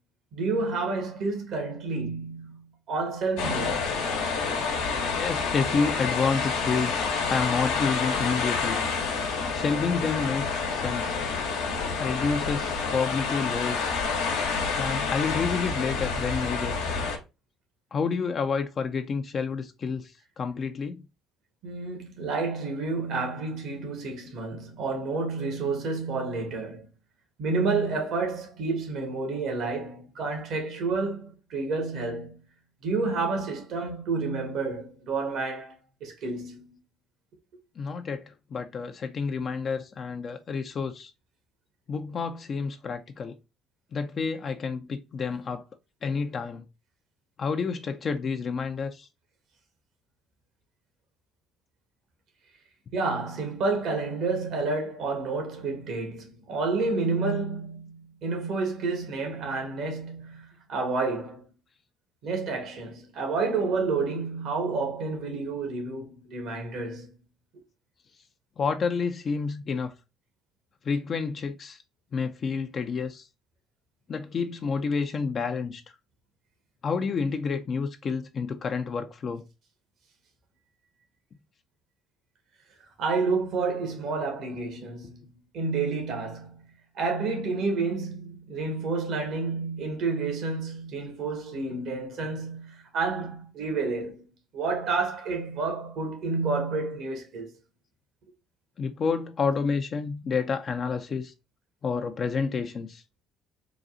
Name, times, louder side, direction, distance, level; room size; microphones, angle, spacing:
voice 1, 0.3-3.9 21.6-26.9 27.4-32.4 32.8-36.8 52.9-61.5 62.2-67.2 83.0-86.7 86.9-94.2 94.5-97.5, right 3 dB, 65° right, 1.6 m, -30 dB
sound 1, 3.4-17.2, left 5 dB, 85° left, 1.0 m, -28 dB
voice 2, 5.2-8.8 9.5-11.2 12.0-13.9 14.8-16.8 17.9-21.0 37.8-41.1 41.9-43.4 43.9-45.6 46.0-46.6 47.4-49.1 68.6-69.9 70.8-71.8 72.1-73.3 74.1-75.8 76.8-79.4 98.8-101.3 101.8-103.0, left 5 dB, 45° left, 0.5 m, -29 dB
3.9 x 2.3 x 3.8 m
supercardioid pair, 70°, 0 cm